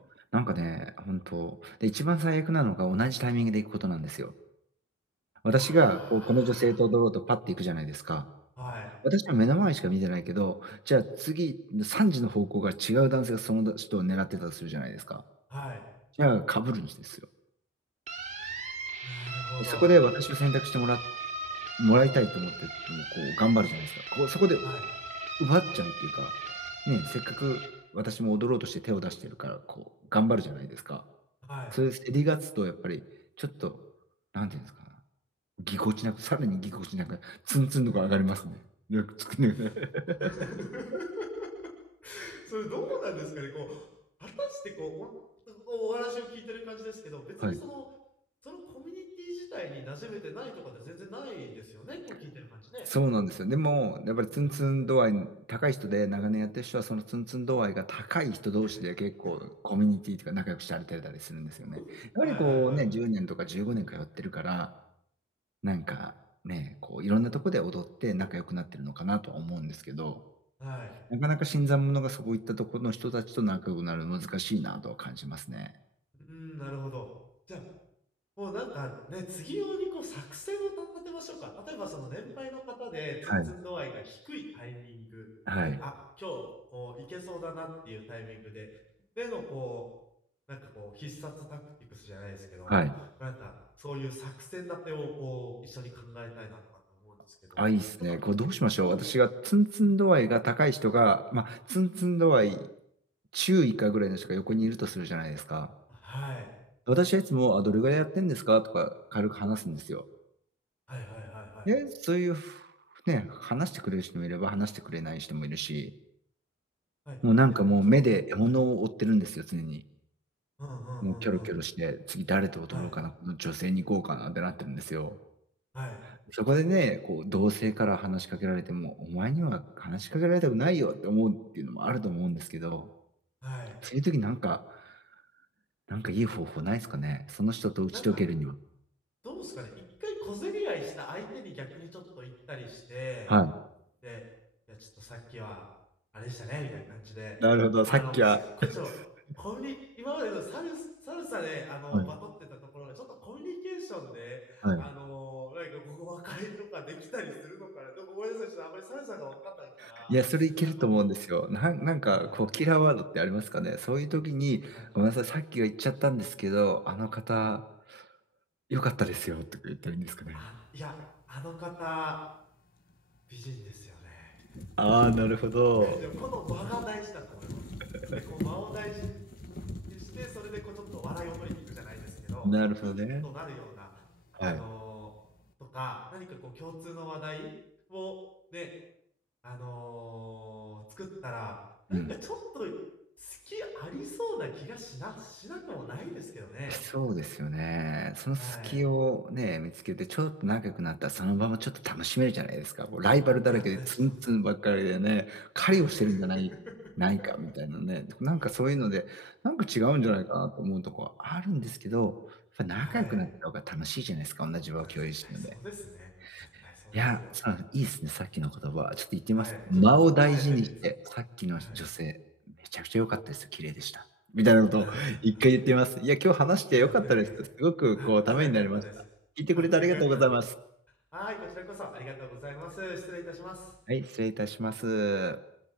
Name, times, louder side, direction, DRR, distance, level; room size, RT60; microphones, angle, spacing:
voice 1, 0.3-4.3 5.4-8.3 9.0-15.2 16.2-17.2 19.6-21.0 21.8-24.6 25.4-26.3 26.9-27.6 27.9-29.8 30.1-31.0 31.7-33.0 33.4-33.8 34.3-34.7 35.6-38.6 38.9-40.3 47.4-47.6 52.9-61.8 62.2-64.7 65.6-66.1 66.4-70.2 71.1-75.7 83.3-83.5 85.5-85.8 92.7-92.9 97.6-102.7 103.3-105.7 106.9-110.1 111.6-112.7 113.1-115.9 117.2-119.8 121.0-125.2 126.3-132.9 133.8-134.9 135.9-138.5 143.3-143.5 147.4-148.4 151.9-152.1 154.6-154.8 160.1-167.6 167.9-168.1 168.7-170.4 174.8-176.0 178.1-178.2 182.4-183.3 184.3-184.6 191.9-192.1 196.7-206.5 207.0-212.1 212.6-215.5 216.2-216.4 216.9-222.1 222.7-224.0 224.3-228.8 229.4-230.4 233.9-235.4, right 2 dB, 60° right, 14 dB, 1.4 m, -28 dB
voice 2, 5.6-6.7 8.6-8.9 15.5-15.8 19.0-19.9 24.6-24.8 31.5-31.8 39.5-39.6 40.1-41.7 42.0-43.9 44.2-45.1 45.5-47.8 48.4-52.9 54.1-54.5 58.6-58.8 61.6-61.9 62.2-62.8 70.6-70.9 76.3-77.1 77.5-77.6 78.4-85.3 85.6-85.9 86.2-88.7 89.2-89.9 90.5-91.6 91.9-92.8 93.2-96.6 97.0-97.2 97.5-97.6 98.8-99.0 105.9-106.5 110.9-111.7 117.0-117.2 117.9-118.0 118.4-118.5 120.6-121.5 122.7-122.9 125.7-126.0 133.4-133.8 137.9-138.2 139.2-143.3 144.0-144.2 144.7-145.6 146.1-147.4 147.9-148.9 149.4-152.3 152.7-161.1 162.1-162.5 164.7-164.9 170.3-170.9 171.3-172.2 173.3-174.3 175.8-177.6 178.1-179.2 179.9-182.5 182.8-182.9 183.2-183.9 184.4-185.1 185.7-187.5 187.9-188.1 188.5-188.7 189.4-191.6 191.9-192.7 193.2-196.8 198.3-198.8 203.5-204.2 205.7-206.2 206.6-206.7 208.4-208.5 212.8-213.2 214.8-216.1 216.4-217.3 219.3-220.7 221.5-221.8 224.8-224.9 226.7-227.3 227.9-228.9 229.5-230.2 231.1-233.7, left 1 dB, 10° left, -2 dB, 6.8 m, -40 dB
sound 1, 18.1-27.7, right 3 dB, 40° right, 3.9 m, -38 dB
sound 2, 172.9-173.0 173.2-173.3 174.3-182.7 183.4-183.5 184.0-184.6 184.9-185.5, left 1 dB, 50° left, 2.3 m, -40 dB
27.5 x 24.5 x 7.8 m, 0.69 s
head